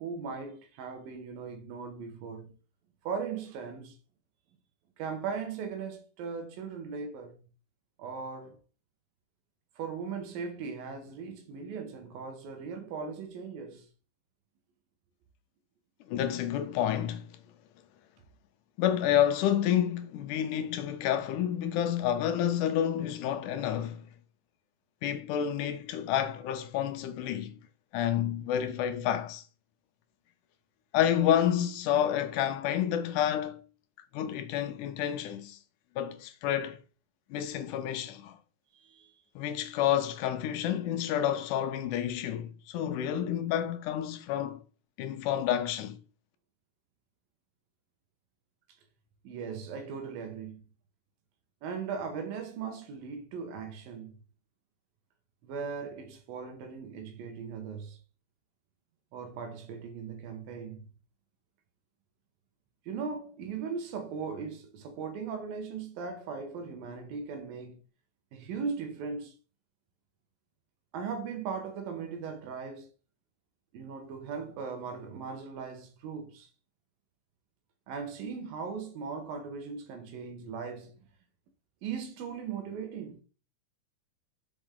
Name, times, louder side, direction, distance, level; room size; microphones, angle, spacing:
voice 1, 0.0-2.5 3.0-4.0 5.0-7.4 8.0-8.6 9.8-13.9 38.7-39.2 49.2-50.6 51.6-54.2 55.4-58.0 59.1-60.9 62.9-67.8 68.3-69.4 70.9-72.9 73.7-76.5 77.9-81.0 81.8-83.2, right 5 dB, 85° right, 3.0 m, -38 dB
voice 2, 16.1-17.4 18.8-24.1 25.0-27.6 27.9-29.4 30.9-33.6 34.1-35.6 36.0-36.8 37.3-38.4 39.4-44.6 45.0-46.0, left 10 dB, 80° left, 2.0 m, -29 dB
6.0 x 5.4 x 3.7 m
omnidirectional pair, 4.0 m